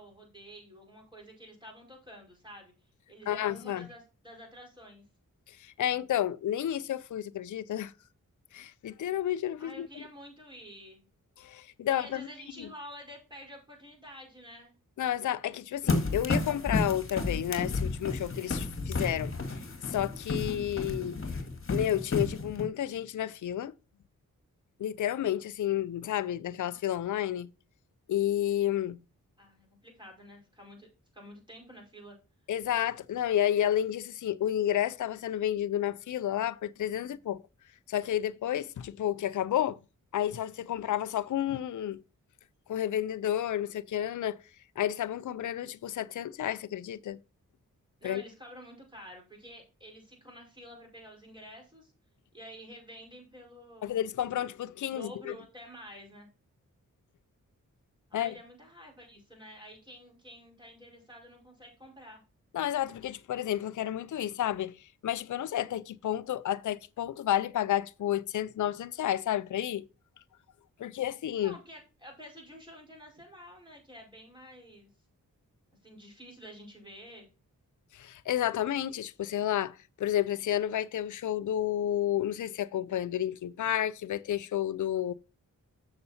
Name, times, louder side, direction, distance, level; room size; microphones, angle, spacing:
voice 1, 0.0-2.7 3.1-5.0 9.6-11.0 11.9-14.7 29.4-30.9 31.1-32.2 48.0-51.9 52.3-54.0 54.9-56.3 58.1-62.2 71.4-74.9 75.8-77.3, equal, 15° right, 5.0 m, -49 dB
voice 2, 3.3-3.9 5.5-7.9 8.5-9.9 11.4-12.3 12.6-12.7 15.0-19.3 19.9-21.2 21.7-23.7 24.8-27.5 28.1-29.0 32.5-37.4 37.9-39.8 40.1-42.0 42.7-44.4 44.8-47.2 48.0-48.2 53.8-55.3 58.1-58.3 62.5-69.9 70.8-71.6 77.9-85.1, left 11 dB, 60° left, 0.5 m, -31 dB
sound 1, 15.9-22.7, left 3 dB, 40° left, 1.9 m, -32 dB
6.8 x 6.7 x 4.2 m
cardioid pair, 45°, 34 cm